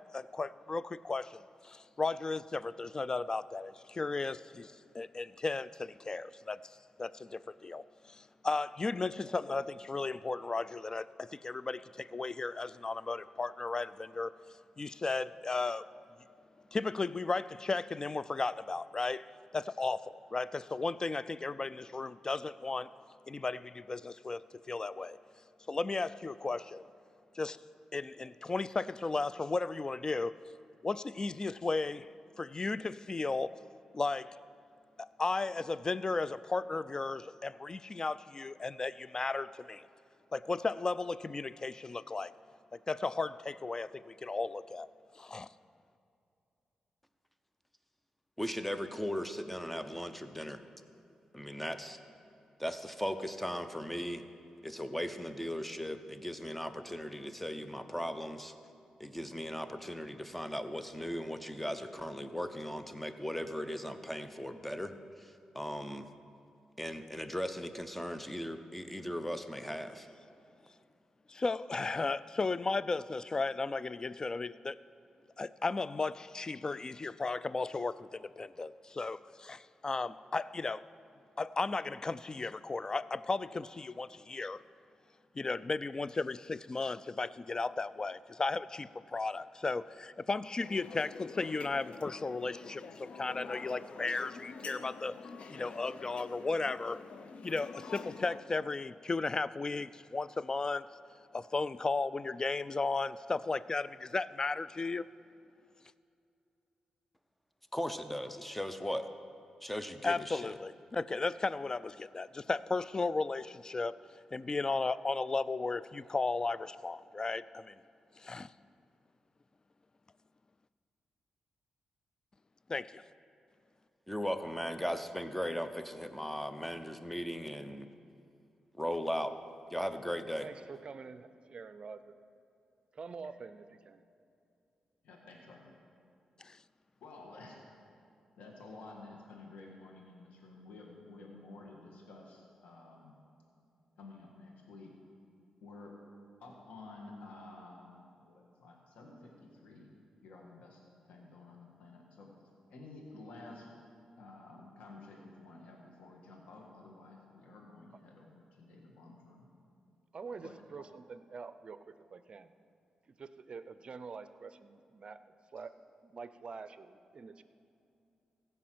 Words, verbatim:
a quick, real quick question. Roger is different. There's no doubt about that. He's curious, he's intense, and he cares. That's that's a different deal. Uh, you had mentioned something that I think is really important, Roger, that I, I think everybody can take away here as an automotive partner, right, a vendor. You said uh, typically we write the check and then we're forgotten about, right? That's awful, right? That's the one thing I think everybody in this room doesn't want anybody we do business with to feel that way. So let me ask you a question. Just in, in twenty seconds or less, or whatever you want to do, what's the easiest way for you to feel like I, as a vendor, as a partner of yours, am reaching out to you and that you matter to me? Like, what's that level of communication look like? Like, that's a hard takeaway I think we can all look at. We should every quarter sit down and have lunch or dinner. I mean, that's that's the focus time for me. It's away from the dealership. It gives me an opportunity to tell you my problems. It gives me an opportunity to find out what's new and what you guys are currently working on to make whatever it is I'm paying for better, um, and, and address any concerns either either of us may have. So, uh, so in my business, right, and I'm not going to get into it, I mean, the, I, I'm a much cheaper, easier product. I'm also working with independents. So, um, I, you know, I, I'm not going to come see you every quarter. I, I probably come see you once a year. You know, maybe once every six months if I can get out that way, because I have a cheaper product. So if I'm shooting you a text, let's say you and I have a personal relationship of some kind, I know you like the Bears or you care about the, you know, Ugg dog or whatever, you know, a simple text every two and a half weeks, once a month, a phone call when your game's on, stuff like that. I mean, does that matter to you? Of course it does. It shows what? Shows you give Absolutely. A shit. Okay, that's kind of what I was getting at. Just that personal relationship and being on a on a level where if you call, I respond, right? I mean, thank you. You're welcome, man. Guys, it's been great. I'm fixing to hit my manager's meeting and roll out. Y'all have a great day. Thanks for coming in, sharing, Roger. Come often if you can. Yeah, thanks, Roger. Well, that's a lot, and it's been a great morning in this room. We have we have more to discuss um, coming up next week. We're up on uh, what seven fifty-three here on the best time zone on the planet. So, any last um, conversations you want to have before we jump out? Otherwise, we are going to head over to David Long's room. I want to just throw something out real quick if I can. Just a, a generalized question. Matt, Mike Flash is in the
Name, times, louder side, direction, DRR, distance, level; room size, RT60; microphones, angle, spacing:
voice 1, 0.1-14.3 14.8-15.8 16.7-19.3 19.5-22.9 23.3-25.2 25.7-26.9 27.4-27.6 27.9-30.4 30.8-32.1 32.4-33.6 33.9-34.4 35.0-39.8 40.3-42.3 42.7-44.9 45.1-45.5 71.3-74.8 75.4-80.9 81.4-84.6 85.3-95.1 95.5-97.0 97.4-100.8 101.3-105.0 110.0-113.9 114.3-117.7 118.2-118.5 122.7-123.0 136.4-136.6, left 3 dB, 35° left, 17 dB, 0.3 m, -35 dB
voice 2, 48.4-50.6 51.3-52.0 52.6-54.3 54.6-58.5 59.0-66.1 66.8-70.1 107.7-109.1 109.6-110.6 124.1-127.9 128.7-129.3 129.7-130.5, equal, 5° left, 9 dB, 0.8 m, -38 dB
sound 1, 90.6-98.4, left 4 dB, 65° left, 0.7 m, -47 dB
voice 3, 130.4-132.0 133.0-134.0 160.1-162.5 163.1-165.7 166.0-167.4, right 5 dB, 50° right, 12 dB, 0.6 m, -47 dB
voice 4, 135.0-135.7 137.0-137.6 138.4-143.2 144.0-145.0 145.6-146.0 146.4-149.9 150.2-152.3 152.7-153.7 154.2-159.4 160.4-160.6, left 3 dB, 85° left, 0 dB, 1.7 m, -52 dB
15.5 x 5.4 x 7.6 m, 2.6 s
cardioid pair, 65°, 2 cm